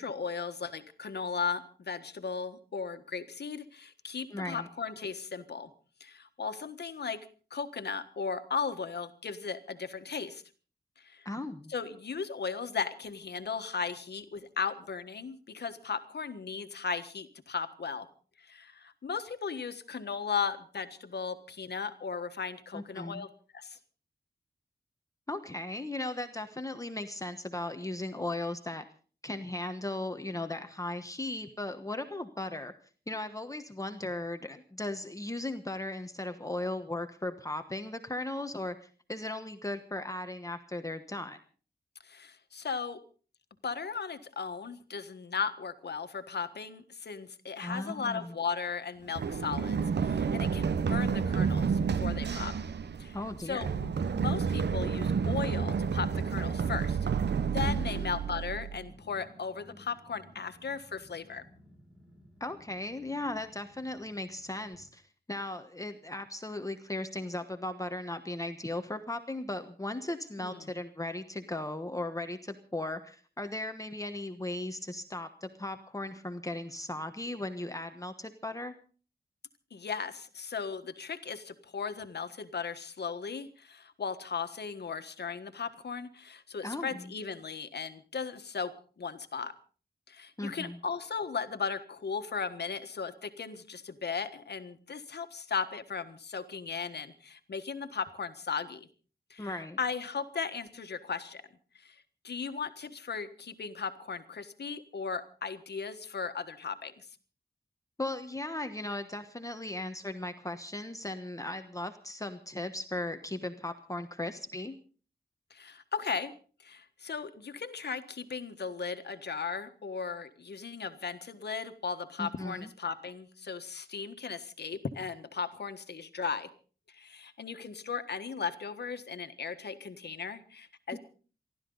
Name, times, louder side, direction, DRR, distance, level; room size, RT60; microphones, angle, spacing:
voice 1, 0.0-5.7 6.0-7.2 7.5-10.4 11.0-11.3 11.7-18.1 18.4-23.3 23.5-23.8 42.0-43.0 43.6-51.7 52.0-52.5 53.0-53.2 53.4-57.0 57.4-61.4 70.4-70.6 79.7-88.7 89.0-89.5 90.1-98.9 99.3-101.4 101.8-101.9 102.2-107.0 115.5-116.3 116.6-126.5 126.9-131.0, left 5 dB, 75° left, 9 dB, 1.5 m, -36 dB
voice 2, 4.3-4.7 11.2-11.7 22.7-23.3 25.3-28.8 29.2-32.7 33.1-41.4 47.6-48.3 53.1-53.7 57.6-58.1 62.4-65.0 65.3-78.7 86.6-87.1 90.4-90.8 99.4-99.8 108.0-114.8 122.2-122.7 130.9-131.0, left 2 dB, 20° left, 7 dB, 1.2 m, -37 dB
Run, 49.2-58.9, right 6 dB, 85° right, 0.8 m, -30 dB
Growling, 57.2-64.9, equal, 5° right, 6.1 m, -57 dB
28.0 x 12.5 x 4.0 m, 0.40 s
wide cardioid pair, 120°, 17 cm